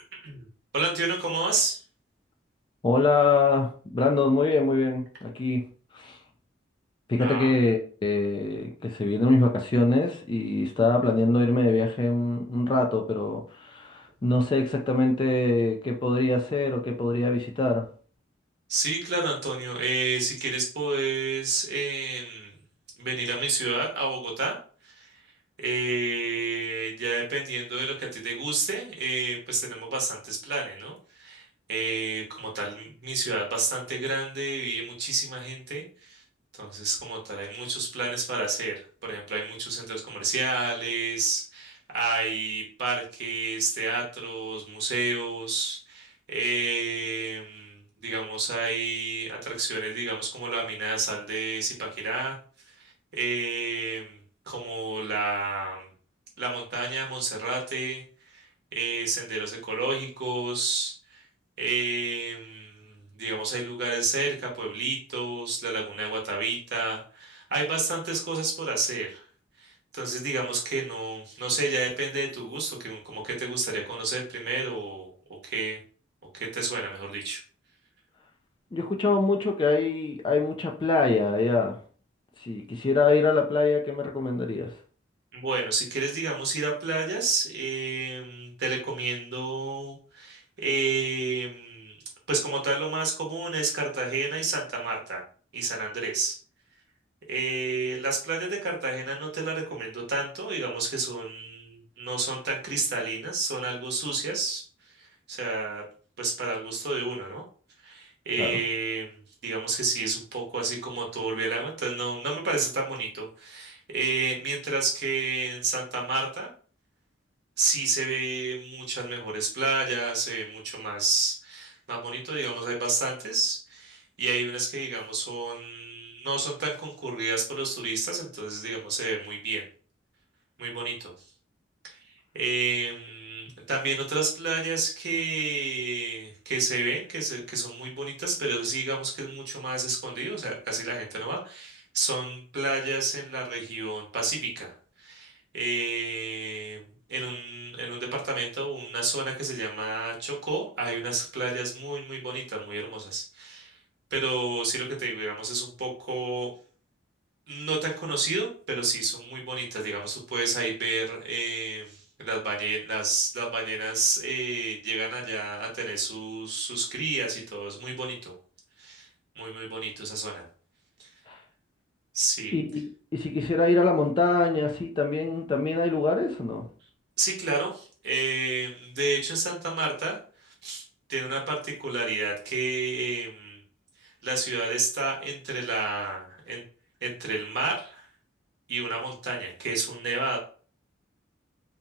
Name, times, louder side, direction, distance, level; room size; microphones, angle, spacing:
voice 1, 0.7-1.8 7.2-7.5 18.7-22.5 23.0-24.6 24.8-25.1 25.6-36.2 36.6-52.4 52.8-54.2 54.5-55.9 56.4-58.0 58.3-58.5 58.7-61.2 61.6-69.2 69.6-75.1 75.4-75.8 76.3-77.4 85.3-91.9 92.3-95.2 95.5-96.4 97.3-104.6 105.0-105.8 106.2-107.4 107.8-116.5 117.6-129.6 130.6-131.1 132.3-144.7 145.0-153.7 154.1-156.5 157.5-168.3 168.8-169.1 169.4-170.4 171.0-171.1 172.1-172.5 177.2-180.8 181.1-183.6 184.2-186.6 187.0-188.0 188.7-190.4, right 3 dB, 60° right, 0.9 m, -30 dB
voice 2, 2.8-5.6 5.9-6.2 7.1-17.9 78.7-81.8 82.4-84.7 108.4-108.6 171.3-171.4 172.5-172.8 173.1-176.6, left 3 dB, 25° left, 0.3 m, -24 dB
2.8 x 2.7 x 2.3 m
head